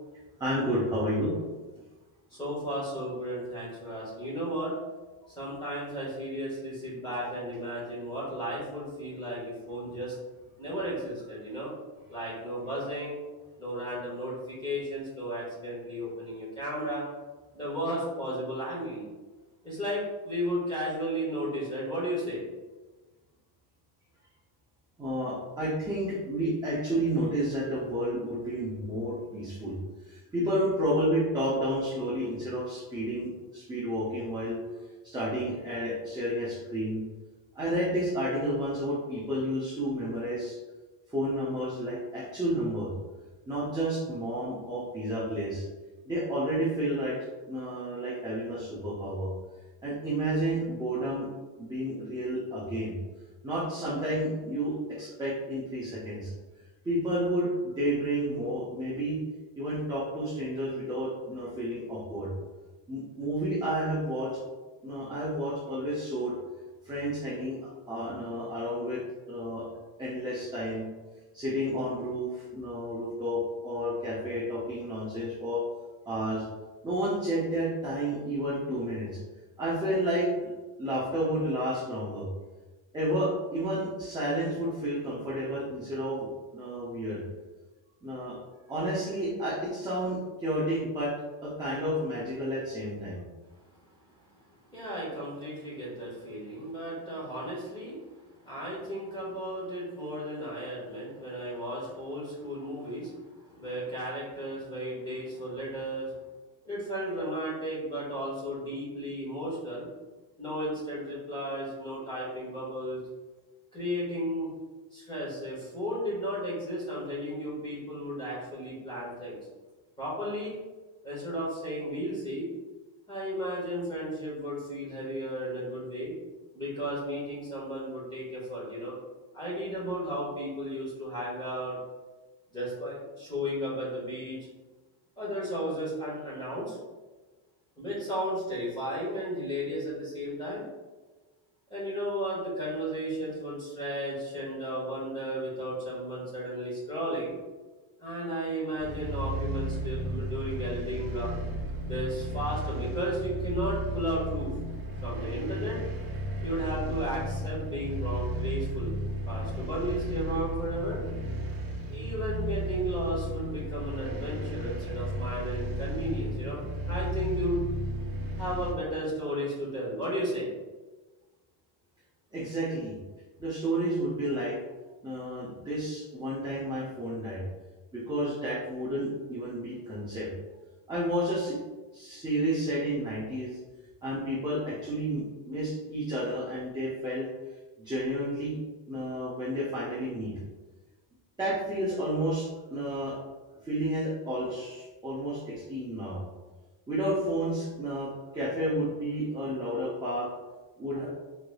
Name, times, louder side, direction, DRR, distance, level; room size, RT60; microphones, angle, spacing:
voice 1, 0.4-1.3 25.0-29.8 30.0-34.6 35.0-37.0 37.6-40.6 41.1-42.9 43.5-45.6 46.1-47.2 47.5-49.3 49.8-51.3 51.6-52.9 53.4-56.3 56.8-59.2 59.6-62.3 62.9-64.4 64.8-66.3 66.8-69.0 69.3-69.7 70.0-70.9 71.3-75.6 76.1-76.4 76.8-79.2 79.6-80.5 80.8-82.3 82.9-87.2 88.0-88.4 88.7-91.1 91.4-93.2 172.3-173.0 173.4-174.6 175.0-177.5 177.9-180.3 180.9-181.6 181.9-183.6 184.0-187.3 187.8-188.6 188.9-190.3 191.4-193.2 193.6-196.2 196.9-200.3 200.8-201.1, equal, 10° right, -8 dB, 0.4 m, -31 dB
voice 2, 2.3-4.8 5.3-10.2 10.6-11.7 12.1-13.1 13.6-17.0 17.5-19.0 19.6-22.4 94.7-98.1 98.4-106.1 106.6-109.9 110.4-113.0 113.7-114.5 114.9-119.4 120.0-120.5 121.0-122.5 123.1-126.1 126.5-129.0 129.3-131.8 132.5-134.4 135.2-136.8 137.8-140.6 141.7-147.3 148.0-151.3 151.8-154.5 155.0-155.8 156.4-159.0 159.2-161.0 161.9-166.6 166.8-167.6 168.4-170.5, equal, 10° left, -7 dB, 1.4 m, -34 dB
sound 1, 148.8-168.7, right 1 dB, 45° right, 0.8 m, -34 dB
3.9 x 3.1 x 2.2 m, 1.2 s
cardioid pair, 160°, 48 cm